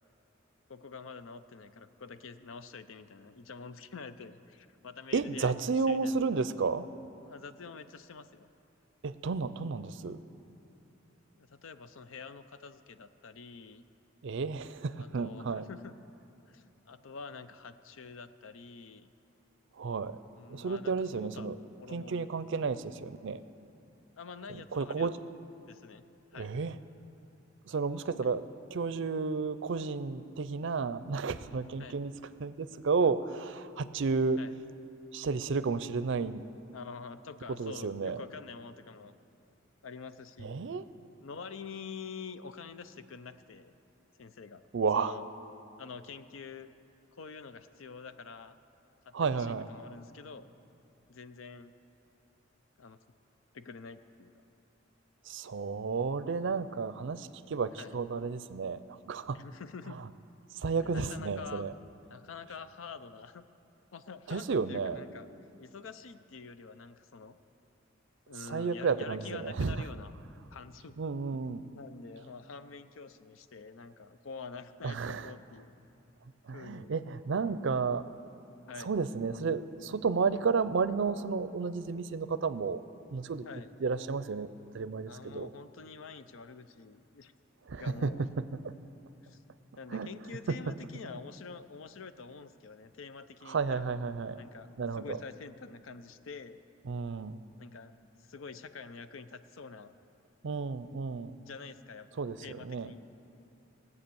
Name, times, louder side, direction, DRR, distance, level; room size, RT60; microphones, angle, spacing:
voice 1, 0.7-6.1 7.3-8.5 11.3-13.8 15.0-15.9 16.5-19.1 20.4-22.3 24.2-25.3 25.6-26.0 26.3-26.5 28.2-28.4 31.8-32.0 34.4-34.6 36.7-39.2 39.8-40.7 41.2-43.8 44.2-44.6 44.9-45.3 45.8-46.7 47.1-48.6 49.0-50.5 51.1-51.7 52.8-53.0 53.5-54.4 57.8-58.0 59.3-60.0 60.8-61.7 62.1-63.4 63.9-65.3 65.6-67.4 68.3-70.1 70.5-71.0 71.7-75.8 76.5-77.0 77.4-77.6 78.7-78.9 83.4-83.7 85.1-87.3 87.8-88.3 89.2-89.4 89.8-93.9 94.4-96.6 97.6-97.9 98.2-100.0 101.4-103.1, left 5 dB, 80° left, 12 dB, 0.6 m, -47 dB
voice 2, 5.1-6.9 9.0-10.2 14.2-15.7 19.8-20.2 20.5-21.6 21.9-23.4 24.5-25.2 26.3-26.8 27.7-28.4 28.7-32.1 32.4-34.4 35.1-36.5 37.6-38.2 40.4-40.9 44.7-45.1 49.1-49.7 55.3-58.8 59.1-59.4 60.5-61.7 64.3-65.0 68.5-69.8 71.0-71.7 74.8-75.3 76.5-78.0 78.8-82.8 83.1-83.5 83.8-85.5 87.7-88.7 89.9-90.1 90.5-90.6 93.5-94.4 94.8-95.2 96.9-97.4 100.4-101.4 102.2-103.1, right 4 dB, 65° right, 14 dB, 0.5 m, -32 dB
17.5 x 8.2 x 7.0 m, 2.8 s
head